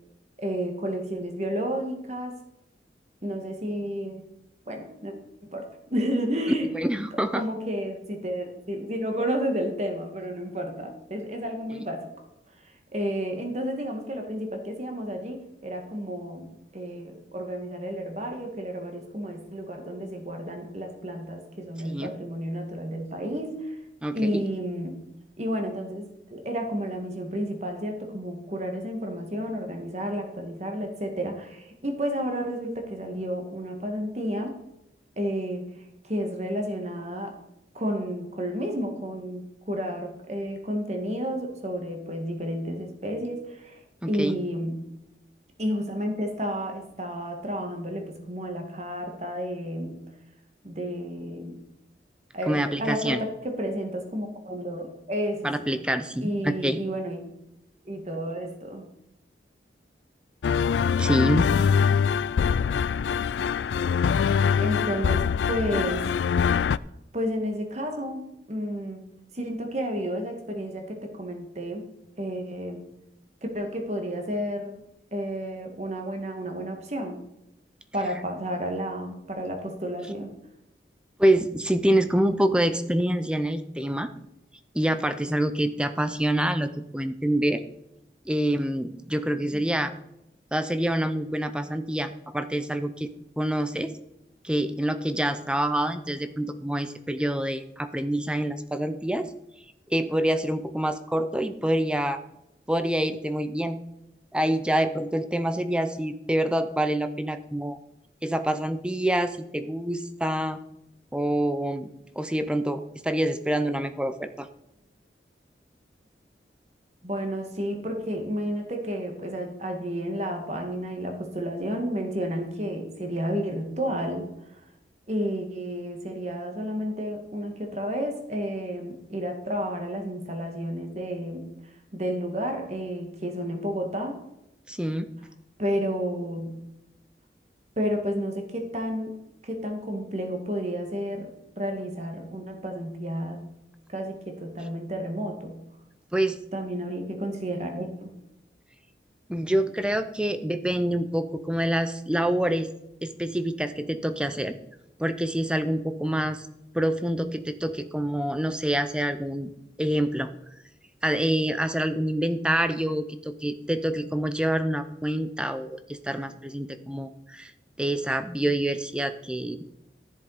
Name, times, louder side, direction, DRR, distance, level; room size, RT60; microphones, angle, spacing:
voice 1, 0.4-2.4 3.2-4.3 4.7-5.1 5.5-6.7 7.3-12.1 12.6-23.8 24.1-25.0 25.4-26.1 26.3-34.6 35.2-35.7 36.0-37.4 37.7-44.8 45.6-50.0 50.6-51.6 52.3-55.7 56.2-57.3 57.9-58.9 64.6-66.1 67.1-69.0 69.3-71.8 72.2-72.9 73.4-74.8 75.1-77.2 77.9-80.3 117.0-124.6 125.1-134.3 135.6-136.5 137.8-139.2 139.4-143.4 143.9-145.6 146.5-148.1, equal, 40° right, 4 dB, 2.0 m, -31 dB
voice 2, 6.7-7.4 21.8-22.1 24.0-24.4 44.0-44.4 52.5-53.2 55.4-56.8 60.9-61.4 81.2-84.1 84.7-87.6 88.2-89.9 90.5-93.1 93.4-93.9 94.4-99.3 99.9-102.2 102.7-103.8 104.3-107.8 108.2-110.6 111.1-111.9 112.2-114.5 134.7-135.1 146.1-146.4 149.3-152.7 153.0-154.6 155.0-156.5 156.7-159.5 159.8-160.3 161.0-167.5 167.8-169.6, right 1 dB, 5° right, 10 dB, 0.6 m, -26 dB
sound 1, 60.4-66.8, left 6 dB, 80° left, 0.3 m, -23 dB
13.5 x 7.1 x 5.0 m, 0.86 s
head